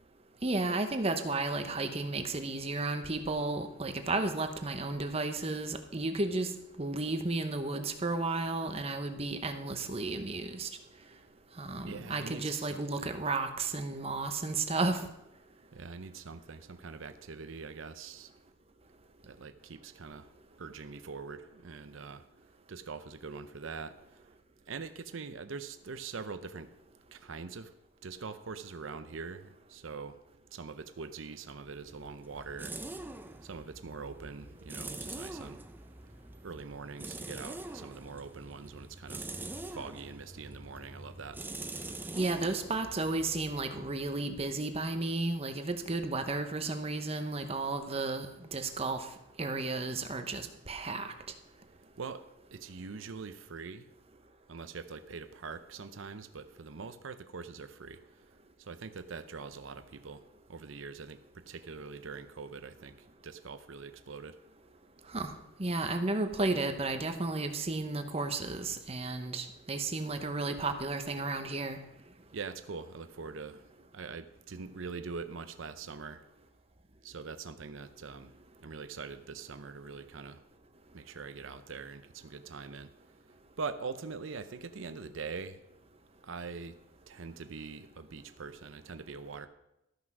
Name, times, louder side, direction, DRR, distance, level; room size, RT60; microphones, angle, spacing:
voice 1, 0.4-6.5 6.8-10.7 11.6-15.0 42.2-49.1 49.4-51.1 65.1-65.3 65.6-71.8, right 3 dB, 30° right, 7 dB, 0.9 m, -33 dB
voice 2, 11.9-13.1 15.7-18.3 19.3-20.3 20.6-22.2 22.7-24.2 24.7-26.7 27.1-27.7 28.0-30.2 30.5-32.7 33.4-35.6 36.4-39.3 39.7-41.4 52.0-52.2 52.5-53.9 54.5-58.0 58.6-60.2 60.5-62.9 63.2-64.4 72.3-76.2 77.0-78.3 78.6-80.4 80.9-82.9 83.6-85.6 86.2-86.8 87.1-89.5, right 5 dB, 70° right, 10 dB, 0.6 m, -43 dB
sound 1, 31.6-44.3, right 2 dB, 10° right, 0.5 m, -45 dB
13.0 x 6.0 x 6.0 m, 0.87 s
head